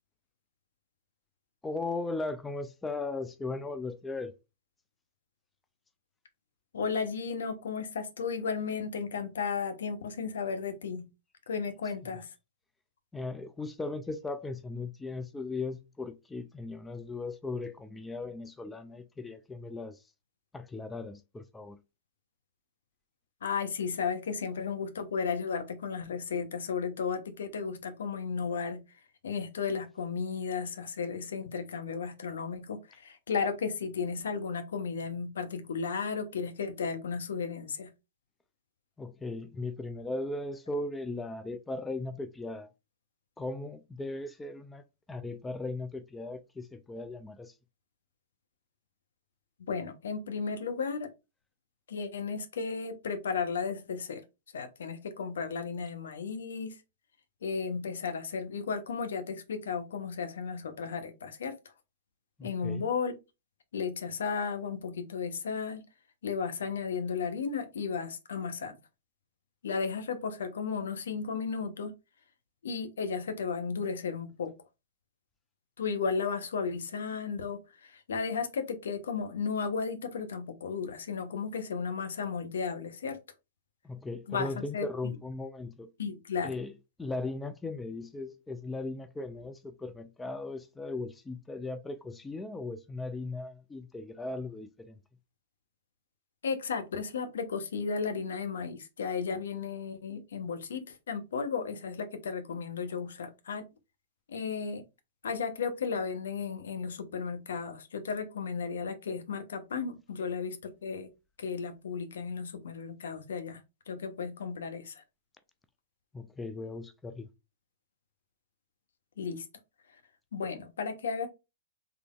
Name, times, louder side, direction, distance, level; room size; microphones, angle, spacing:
voice 1, 1.6-4.3 13.1-20.0 20.5-21.8 39.0-42.7 43.4-44.8 45.1-47.5 62.4-62.9 83.8-85.9 86.4-86.7 87.0-95.0 116.1-117.3, left 3 dB, 10° left, 0.4 m, -37 dB
voice 2, 6.7-11.1 11.5-12.3 23.4-28.8 29.2-37.9 49.6-51.1 51.9-54.2 54.5-56.7 57.4-61.5 62.4-63.1 63.7-65.8 66.2-68.7 69.6-71.9 72.6-74.5 75.8-83.2 84.3-84.5 84.7-84.9 86.0-86.5 96.4-103.6 104.3-104.8 105.2-111.1 111.4-113.6 113.9-115.0 119.2-119.4 120.3-121.3, left 5 dB, 75° left, 0.9 m, -34 dB
3.7 x 3.3 x 2.4 m
hypercardioid pair, 115°, 0 cm